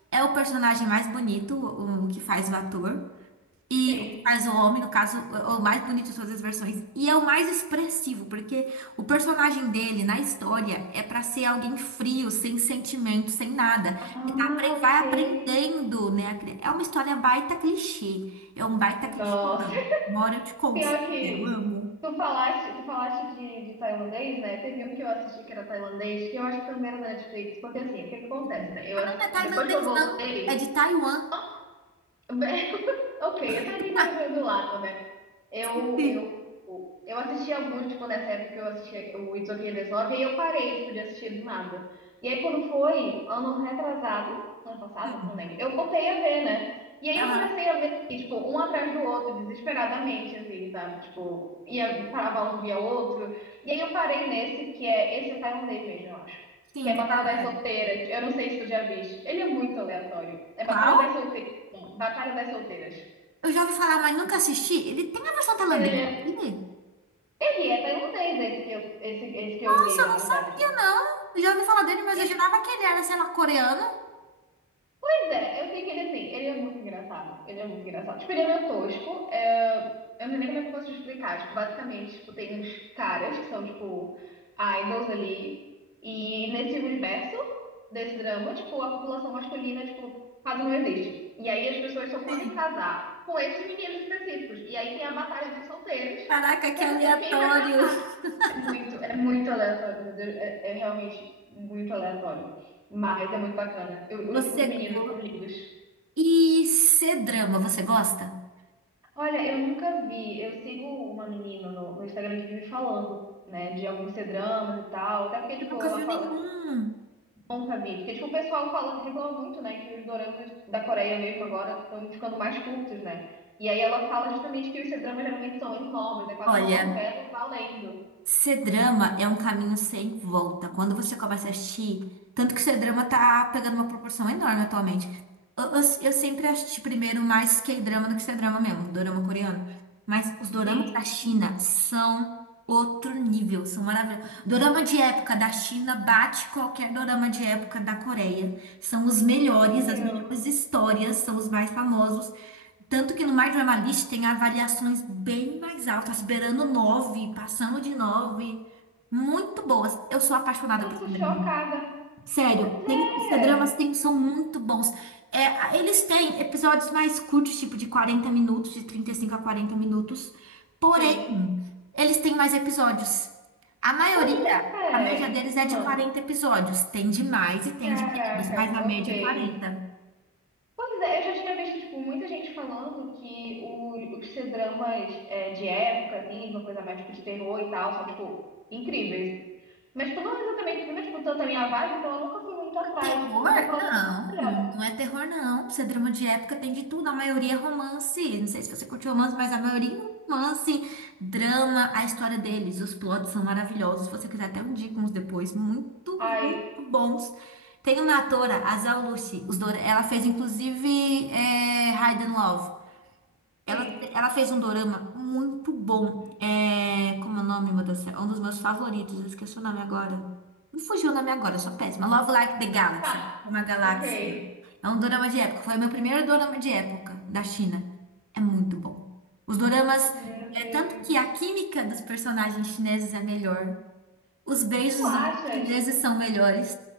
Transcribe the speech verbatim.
É o personagem mais bonito, o que faz o ator. E o que faz o homem, no caso, o mais bonito de todas as versões. E é o mais expressivo, porque o personagem dele na história é pra ser alguém frio, sem sentimento, sem nada. E tá, apre- Ah, vai ok. aprendendo, né? a cre- É uma história baita clichê. É um baita clichê. Nossa. Uma hora eu te conto. Se Pior quiser, eu que amo. tu falaste, tu falaste de, de tailandês, né? Teve um que eu assisti que era tailandês, que eu acho que também era da Netflix, porque assim, o que que acontece, né? Eu, Não é depois que eu tailandês, não. É de voltei. Taiwan. Bem, ok, eu também do, do lado, né? Eu, Sim. eu, eu assisti alguns, tipo, nessa época que eu assisti o It's Okay There's Love, e aí eu parei, tipo, de assistir do nada. E aí quando foi, ano retrasado, ano passado, não lembro, eu voltei a ver, né? E aí eu Aham. comecei a ver, e, tipo, um atrás do outro, desesperadamente, assim, sabe? Tipo, ia, parava um, via outro. E aí eu parei nesse, que é, esse é tailandês mesmo, eu acho. Que Sim, é de Batalha das Taiwan. Solteiras. Eu não sei se tu já viste. Ele é muito aleatório. É Batalha das Qual? Solteiras. Não, Batalha das Solteiras. Eu já ouvi falar, mas nunca assisti. Ele tem a versão tailandesa Ele, dele? ele é tailandês, esse que eu, esse, esse que eu vi, Nossa, eu na não verdade. sabia, não. Eu já ouvi falar dele, mas eu jurava que ele era, sei lá, coreano. Pois é, eu sei que ele assim, ele é muito engraçado. Ele é muito engraçado. Tipo, ele é meio tosco. É, eu não sei nem como é que eu posso te explicar. Tipo, basicamente, tipo, tem uns caras que são, tipo, idols ali. E nesse universo desse drama, tipo, a população masculina, tipo, quase não existe. E aí as pessoas só podem Sim. casar com esses meninos específicos. E aí tem a batalha dos solteiros Caraca, que pra saber quem vai aleatório. casar. É muito, é muito aleatório, meu Deus. É, é realmente muito aleatório. Mas é muito bacana. Eu- os, os Você. meninos são lindos. E C-drama, você gosta? Olha, eu nunca vi. Eu sigo uma menina no, no Instagram que vive falando, né, de alguns C-dramas e tal. Até porque, tipo, Nunca ela viu fala. nenhum. Nunca vi. Porque, tipo, o pessoal fala, reclama muito, né, que os doramas da Coreia mesmo agora estão ficando mais curtos, né? E aí ela fala justamente que os C-dramas geralmente são enormes, é quase uma Olha, novela valendo. C-drama é um caminho sem volta. Quando você começa a assistir, tanto que C-drama tá pegando uma proporção enorme atualmente. Eu, eu, eu sempre assisti primeiro mais K-drama do que C-drama mesmo, dorama coreano. Mas os doramas da Sim. China são outro nível, são maravilhosos. Dorama de época da China bate qualquer dorama de época da Coreia. São os melhores, as Sério. melhores histórias, são os mais famosos. Tanto que no My Drama List tem avaliações bem mais altas, beirando nove, passando de nove. Muito boas. Eu sou apaixonada por Nossa, C-drama. chocada. Sério, Pois tem, os C-dramas é. tem, são muito bons. É, eles têm episódios mais curtos, tipo de quarenta minutos, de trinta e cinco a quarenta minutos. Porém, Sim. eles têm mais episódios. A Pois maioria, a média deles é. é de quarenta Ah, episódios. Tem de mais e tem de menos, caraca, mas a ok. média é quarenta. Pois é, eu já tinha visto, tipo, muita gente falando que o- os C-dramas é, de época, assim, uma coisa mais tipo de terror e tal, são, tipo, incríveis. Mas, tipo, não exatamente, porque não é, tipo, tanto a minha vibe, então eu nunca fui muito atrás. Tipo, Terror? o pessoal tá Não, não é terror, não. Pra ser drama de época tem de tudo. A maioria é romance. Não sei se você curte romance, mas a maioria é romance, drama, a história deles. Os plots são maravilhosos. Se você quiser, até um dia com uns depois. Muito, muito Ai, bons. Tem uma atora, a Zhao Lucy. Os dora- ela fez, inclusive, é, Hidden Love. Ela, ela sim. fez um dorama muito bom. É, como é o nome, meu Deus do céu? É um dos meus favoritos. Eu esqueci o nome agora. Me fugiu o nome agora, eu sou péssima. Love Like the Galaxy. Uma Tá, ok. galáxia. É um dorama de época. Foi o meu primeiro dorama de época da China. É muito bom. Os doramas. Meu É tanto que a Deus. química dos personagens chineses é melhor. Os Tu beijos dos achas? chineses são melhores.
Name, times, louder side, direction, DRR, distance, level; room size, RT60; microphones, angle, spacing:
voice 1, 0.1-3.0 3.7-19.2 19.4-19.7 20.1-20.8 21.2-21.9 28.6-28.7 29.0-30.2 30.5-31.3 34.0-34.1 36.0-36.2 45.0-45.4 47.2-47.5 56.7-57.5 60.7-61.1 63.4-65.9 66.3-66.6 69.7-74.0 92.3-92.5 96.3-98.0 98.2-98.8 104.2-105.2 106.2-108.4 115.6-116.9 126.5-126.9 128.3-132.1 132.4-135.2 135.6-139.7 140.1-142.3 142.7-152.6 152.9-158.6 159.1-161.4 162.3-171.6 171.9-173.3 173.8-174.6 174.9-178.0 178.3-179.9 193.0-206.6 206.9-212.7 213.7-220.3 220.7-223.0 223.5-224.4 224.8-227.9 228.3-229.1 229.5-233.8 234.5-235.2 235.5-236.7, right 3 dB, 75° right, 7 dB, 2.0 m, -25 dB
voice 2, 14.1-15.5 19.0-20.0 20.7-21.4 22.0-30.5 31.3-31.4 32.3-35.0 35.5-36.3 36.7-36.8 37.1-41.8 42.2-44.4 44.6-46.6 47.0-56.4 56.8-61.3 61.7-63.0 65.7-66.1 67.4-70.4 72.1-72.3 75.0-79.8 80.2-85.5 86.0-87.5 87.9-90.1 90.4-91.1 91.4-96.3 96.8-97.9 98.6-102.4 102.9-105.7 109.2-113.2 113.5-116.3 117.5-123.2 123.6-128.0 140.6-140.9 141.2-141.3 149.7-150.3 160.8-161.8 162.6-163.6 171.0-171.2 174.1-174.4 174.7-175.3 175.6-175.9 177.8-179.4 180.8-188.3 188.7-189.3 189.9-193.8 194.3-194.6 206.2-206.6 213.7-214.0 223.0-223.1 223.8-224.3 230.1-231.1 235.0-235.7, right 1 dB, 15° right, 0 dB, 6.4 m, -30 dB
19.5 x 15.5 x 8.6 m, 1.2 s
head